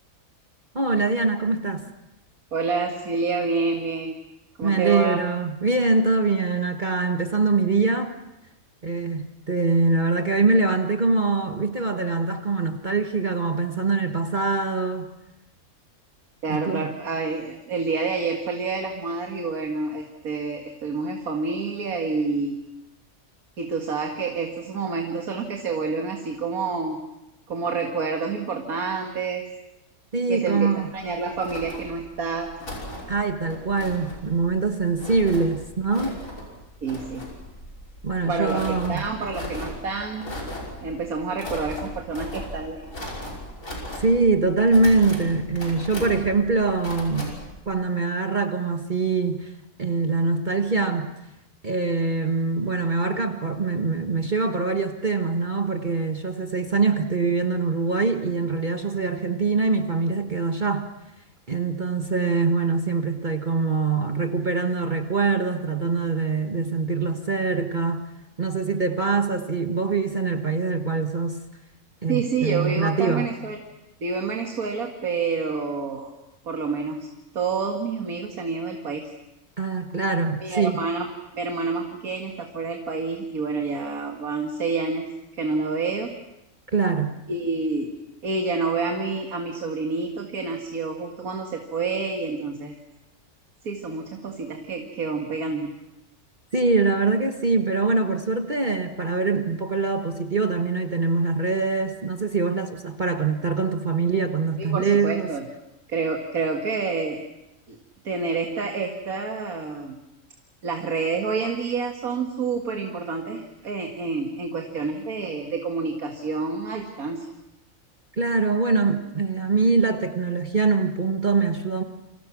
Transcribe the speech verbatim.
Hola Diana, ¿cómo estás? Hola, Celia, bien, bien. ¿Cómo Me te va? alegro. Bien, todo bien. Acá empezando mi día. Este, la verdad que hoy me levanté como, viste, cuando te levantás como nostálgica, como pensando en el pasado. Claro, Estuve. claro. Ay, el día de ayer fue el Día de las Madres y bueno, este, estuvimos en familia y, y tú sabes que estos momentos son los que se vuelven así como, como recuerdos importantes, que Sí, se empieza a como, extrañar la familia que no está. ay, tal cual, momentos sensibles, ¿no? Sí, sí. Bueno, Para los que yo, están, para los que no están, empezamos a recordar a esas personas que están lejos. sí, totalmente. Eh, yo, por ejemplo, cuando me agarra como así eh, la nostalgia, eh, bueno, me abarca, por- me, me- me lleva por varios temas, ¿no? Porque yo hace seis años que estoy viviendo en Uruguay y en realidad yo soy argentina y mi familia se quedó allá. Entonces, bueno, siempre estoy como recuperando recuerdos, tratando de, de sentirlos cerca. No sé si te pasa, si vos vivís en el país del cual sos Sí, sí, yo este, vivo acá en nativa. Venezuela. Vivo en Venezuela, pero por lo menos todos mis amigos se han ido del país. Ah, claro, Mi sí. hermana, mi hermana más pequeña está fuera del país y bueno, ya van seis años que no la veo. Claro, Y ella no ve a mi, a mi sobrinito que nació justo cuando se fue y entonces sí, son muchas cositas que, que van pegando. sí, la verdad que sí, pero bueno, por suerte, para ver un poco el lado positivo, también hoy tenemos las redes. No sé si vos las usás para conectar con tu familia cuando Y estás por supuesto, lejos. creo, creo que tener esta, esta, las redes hoy en día son súper importantes eh, en, en cuestiones de, de comunicación a distancia. Claro, bueno, eh, a mí la tecnología en un punto me ayudó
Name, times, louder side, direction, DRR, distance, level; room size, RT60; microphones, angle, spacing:
voice 1, 0.7-1.8 4.6-8.1 8.8-15.1 16.5-16.9 30.1-30.9 33.1-36.2 38.0-39.1 44.0-47.4 47.7-49.5 49.8-51.1 51.6-60.9 61.5-68.0 68.4-71.4 72.0-73.3 79.6-80.8 86.7-87.2 96.5-105.3 118.2-121.8, right 4 dB, 35° right, 6 dB, 1.5 m, -23 dB
voice 2, 2.5-4.2 4.6-5.2 16.4-22.6 23.6-27.0 27.5-29.4 30.3-30.7 30.9-32.5 36.8-37.2 38.3-40.4 40.8-42.9 72.1-73.6 74.0-76.1 76.5-77.1 77.3-79.1 80.3-81.1 81.3-85.1 85.3-86.1 87.3-87.9 88.2-92.8 93.6-95.7 104.6-105.5 105.9-107.2 107.7-107.8 108.0-110.0 110.6-117.3, right 4 dB, 80° right, 3 dB, 2.3 m, -28 dB
sound 1, 30.8-47.6, left 1 dB, 65° left, 6.4 m, -38 dB
29.5 x 25.5 x 6.1 m, 0.92 s
omnidirectional pair, 1.5 m